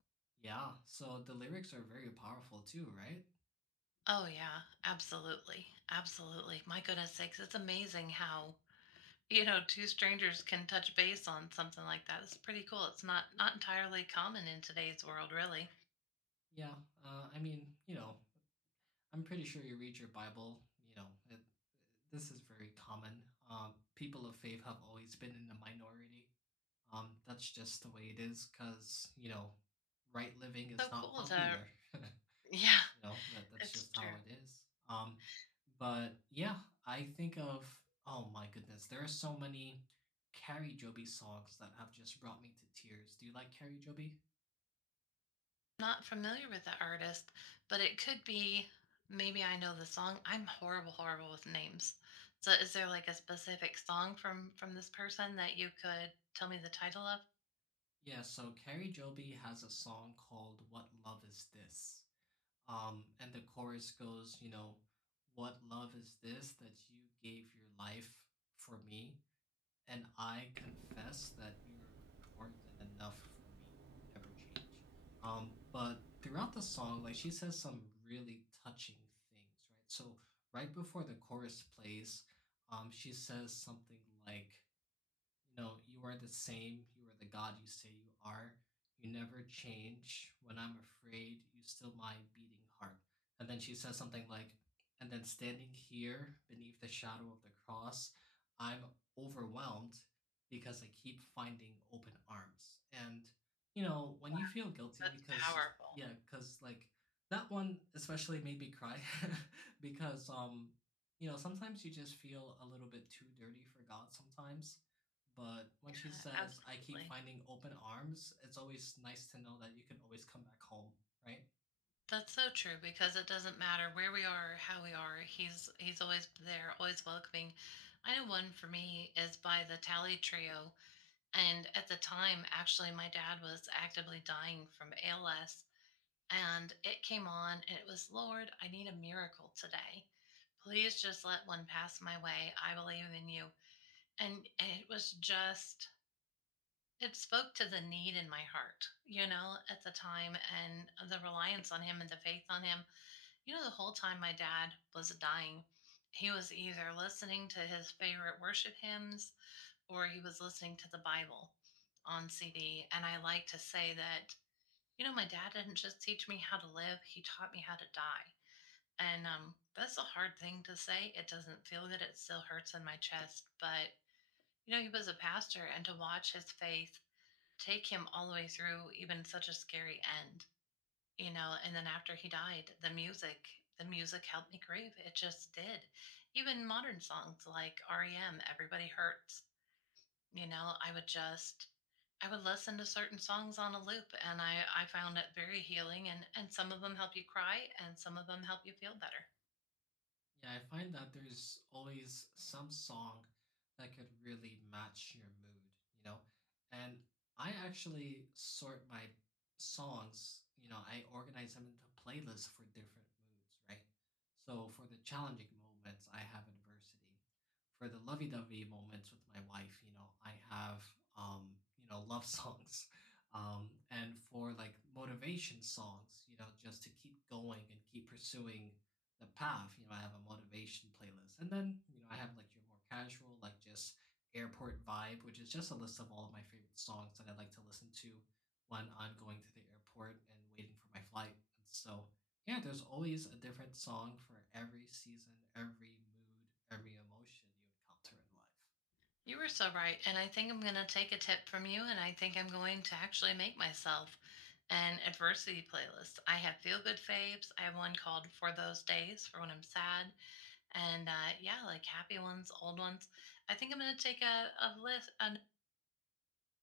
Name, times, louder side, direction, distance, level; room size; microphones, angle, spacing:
voice 1, 0.4-3.2 16.5-18.2 19.1-21.4 22.1-26.2 26.9-29.5 30.1-32.4 33.0-39.8 40.3-44.1 58.0-62.0 62.7-64.8 65.3-68.2 68.6-69.1 69.9-74.8 75.2-82.4 82.7-84.6 85.5-88.5 89.0-92.9 93.4-94.5 95.0-98.9 99.2-100.0 100.5-103.2 103.8-105.7 105.9-106.8 107.3-110.7 111.2-114.8 115.4-120.9 121.2-121.4 200.4-203.3 203.8-205.7 206.0-206.2 206.7-207.0 207.4-209.1 209.6-213.4 213.6-213.8 214.4-217.1 217.8-228.7 229.2-238.2 238.7-241.3 241.7-242.1 242.5-248.5, left 1 dB, 5° left, 0.7 m, -52 dB
voice 2, 4.1-8.5 8.8-15.7 30.8-31.6 32.5-34.2 35.2-35.4 45.8-48.8 49.1-57.2 104.3-104.5 105.3-106.0 115.9-116.5 116.9-117.1 122.1-135.6 136.3-140.0 140.3-145.9 147.0-161.5 162.0-164.2 165.0-173.9 174.7-176.9 177.6-180.4 181.2-189.4 190.3-191.5 192.2-199.2 249.3-265.4, left 9 dB, 80° left, 0.3 m, -42 dB
Clock, 70.5-77.3, right 5 dB, 55° right, 0.4 m, -59 dB
3.8 x 2.2 x 3.1 m
head